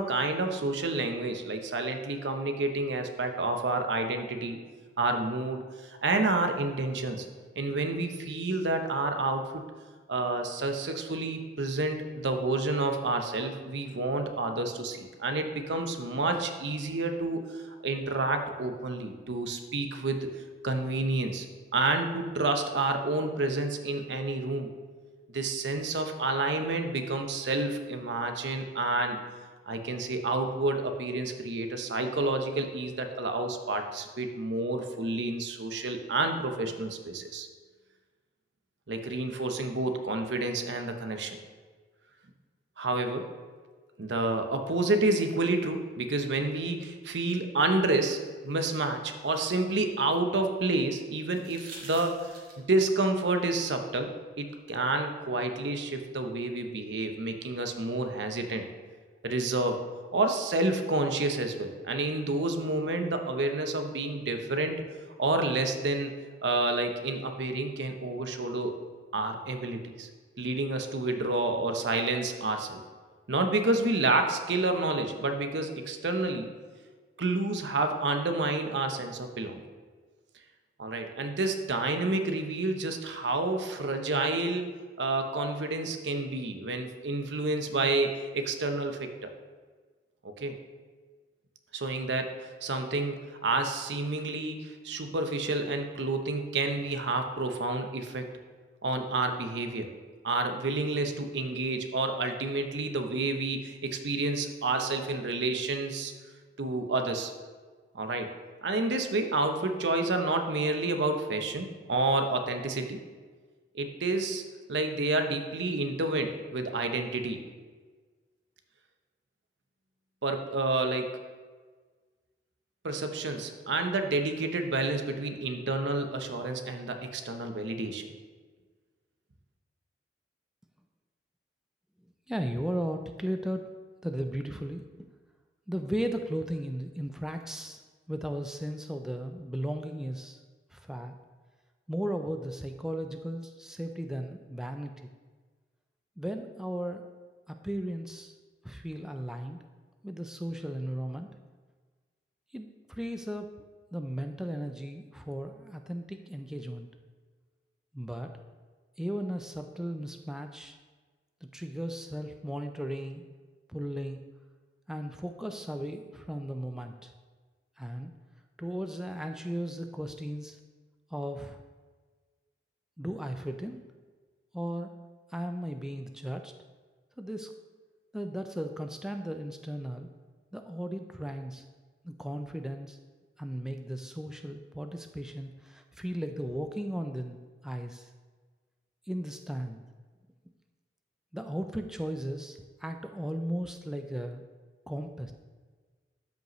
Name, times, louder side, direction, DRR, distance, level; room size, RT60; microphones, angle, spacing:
voice 1, 0.0-4.6 5.0-7.3 7.6-9.7 10.1-20.3 20.6-21.5 21.7-24.7 25.3-29.2 29.7-37.5 38.9-41.4 42.8-43.3 44.0-58.7 59.2-59.8 60.1-64.8 65.2-66.2 66.4-68.7 69.1-70.1 70.4-72.8 73.3-76.5 77.2-79.6 80.8-84.7 85.0-89.3 90.2-90.5 91.7-98.3 98.8-99.9 100.2-106.1 106.6-107.3 107.9-108.3 108.6-113.0 113.7-114.4 114.7-117.4 120.2-121.2 122.8-128.1, right 2 dB, 80° right, 6 dB, 0.8 m, -29 dB
sound 1, 48.2-50.4 51.3-52.8 54.5-54.6, right 3 dB, 55° right, 1.8 m, -49 dB
voice 2, 132.3-133.6 134.0-135.1 135.7-137.8 138.1-140.4 140.7-141.1 141.9-145.1 146.2-147.1 147.5-148.3 148.6-149.7 150.0-151.3 152.5-153.5 153.9-156.9 157.9-158.3 159.0-160.8 161.5-163.2 163.7-164.2 164.9-167.1 167.8-168.2 168.6-170.6 171.1-171.6 173.0-173.8 174.5-174.9 175.3-176.5 177.2-177.5 178.1-180.1 180.5-181.6 182.0-183.0 183.4-187.4 187.6-188.1 189.1-189.8 191.3-194.4 194.9-195.3, equal, 5° right, 5 dB, 0.3 m, -36 dB
12.5 x 5.3 x 3.1 m, 1.4 s
head